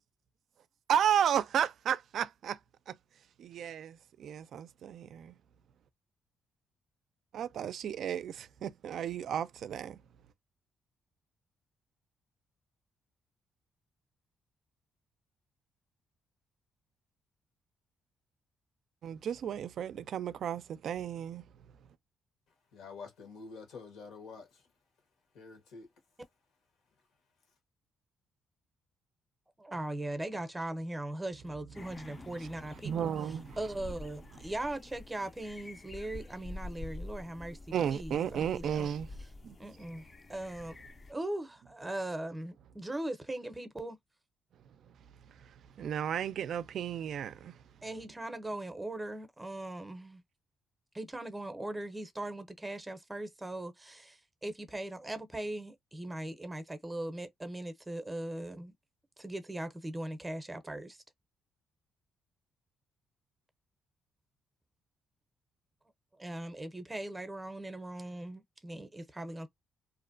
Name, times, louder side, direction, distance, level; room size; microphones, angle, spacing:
voice 1, 0.9-2.6 2.9-3.0 3.4-5.3 7.3-10.0 19.0-21.4 32.8-33.6 37.7-39.1 39.4-39.6 45.8-47.5, right 9 dB, 65° right, 0.3 m, -33 dB
voice 2, 22.7-24.7 25.3-25.9, left 4 dB, 85° left, 1.1 m, -48 dB
voice 3, 29.6-37.6 37.9-38.9 39.6-40.8 41.1-44.0 47.8-50.2 50.9-58.7 59.2-61.0 66.2-69.5, right 1 dB, 15° right, 0.6 m, -39 dB
sound 1, 31.7-41.1, left 2 dB, 30° left, 0.4 m, -48 dB
2.5 x 2.1 x 2.5 m
cardioid pair, 90°, 0 cm